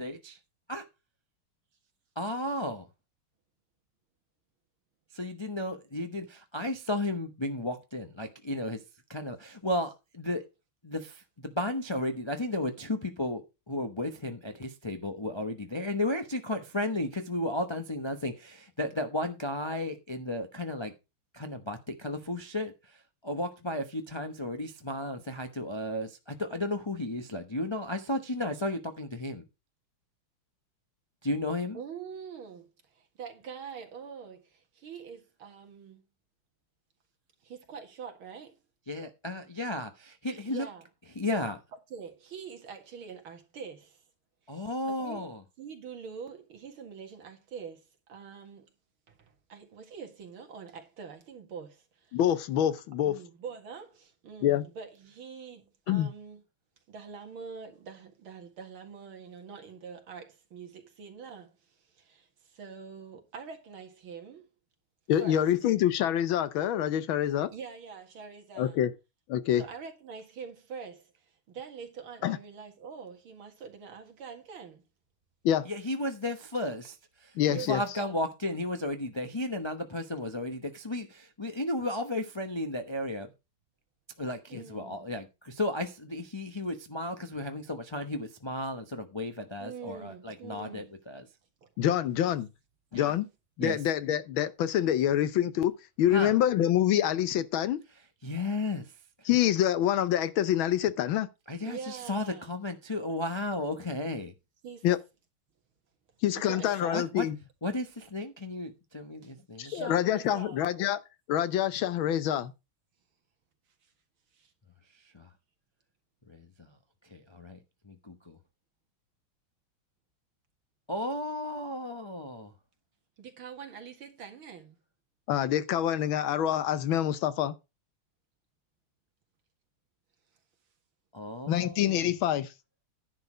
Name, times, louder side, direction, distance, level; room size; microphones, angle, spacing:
voice 1, 0.0-0.3 0.7-0.8 2.2-2.9 5.1-8.8 9.1-10.4 10.8-20.9 21.3-22.7 23.2-29.4 31.2-31.8 38.9-40.6 41.2-41.6 44.5-45.4 75.7-76.9 77.2-83.3 84.2-91.3 92.9-93.1 93.6-93.8 96.1-96.3 98.2-98.9 101.5-104.3 106.9-107.2 107.6-109.7 115.1-115.2 116.3-116.7 117.1-117.6 117.9-118.4 120.9-122.5 131.1-132.1, left 1 dB, 35° left, 0.4 m, -34 dB
voice 2, 31.7-36.0 37.4-38.6 40.5-40.9 41.9-44.0 44.5-44.6 44.8-45.3 45.6-48.7 49.1-52.2 53.0-56.4 56.9-64.4 65.2-65.4 67.5-68.8 69.6-74.8 77.5-78.2 84.5-85.1 89.6-90.9 91.6-91.7 101.6-102.5 104.6-104.9 106.4-107.0 109.2-109.3 109.6-110.7 114.3-114.5 123.2-124.8, right 6 dB, 80° right, 2.6 m, -44 dB
voice 3, 52.1-53.2 54.4-54.7 55.9-56.1 65.1-67.5 68.6-68.9 69.3-69.6 72.2-72.4 75.4-75.7 77.4-77.8 91.8-92.5 92.9-93.3 93.6-97.8 99.3-101.3 104.8-105.0 106.2-107.4 109.6-111.0 111.3-112.5 125.3-127.5 131.5-132.5, left 11 dB, 75° left, 1.6 m, -26 dB
10.5 x 6.3 x 5.0 m
omnidirectional pair, 2.3 m